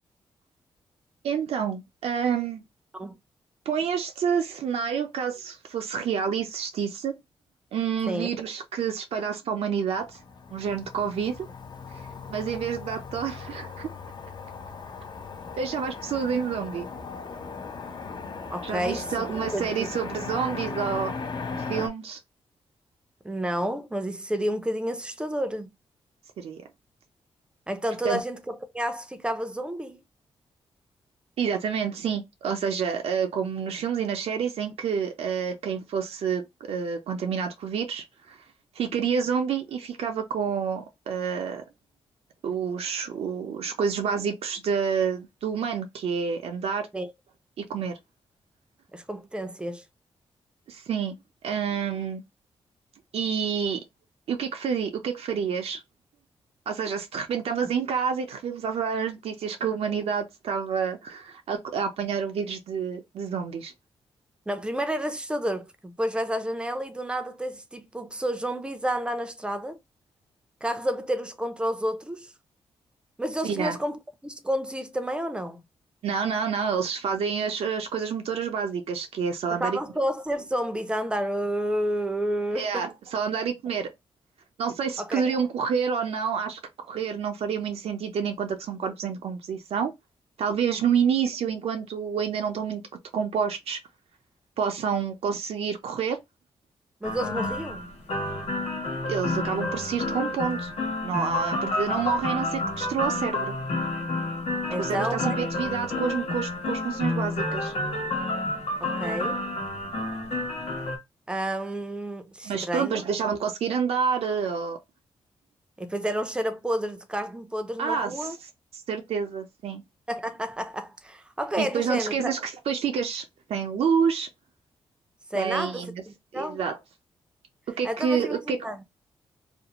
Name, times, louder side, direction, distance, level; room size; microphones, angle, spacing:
voice 1, 1.2-2.6 3.7-7.1 7.7-10.2 10.5-11.5 11.9-12.0 12.3-13.9 15.6-16.9 18.6-21.1 21.6-22.2 26.4-26.6 28.0-28.2 31.4-38.4 38.8-41.6 42.4-46.9 47.6-48.0 50.7-51.2 51.4-52.2 53.1-53.8 54.3-55.8 56.7-63.7 73.4-73.8 76.0-79.8 82.5-83.9 84.6-89.9 90.4-92.8 93.1-93.8 94.6-96.2 99.1-100.7 101.0-103.5 104.7-107.7 112.4-114.8 117.8-118.4 118.7-119.8 121.6-124.3 125.3-126.0 126.3-126.8 127.8-128.6, right 6 dB, 75° right, 0.5 m, -28 dB
Motor vehicle (road), 10.0-21.9, left 4 dB, 45° left, 0.6 m, -38 dB
voice 2, 18.5-19.1 19.5-19.9 23.2-25.7 27.7-30.0 46.9-47.1 48.9-49.8 64.5-69.8 70.6-72.3 73.2-75.6 79.5-82.9 85.0-85.3 97.0-97.9 104.7-105.4 108.8-109.4 111.3-113.0 115.8-118.4 120.1-122.4 125.3-126.6 127.8-128.8, equal, 10° right, 0.5 m, -30 dB
sound 1, 97.0-111.0, left 2 dB, 80° left, 1.0 m, -30 dB
2.5 x 2.0 x 2.9 m
cardioid pair, 85°, 10 cm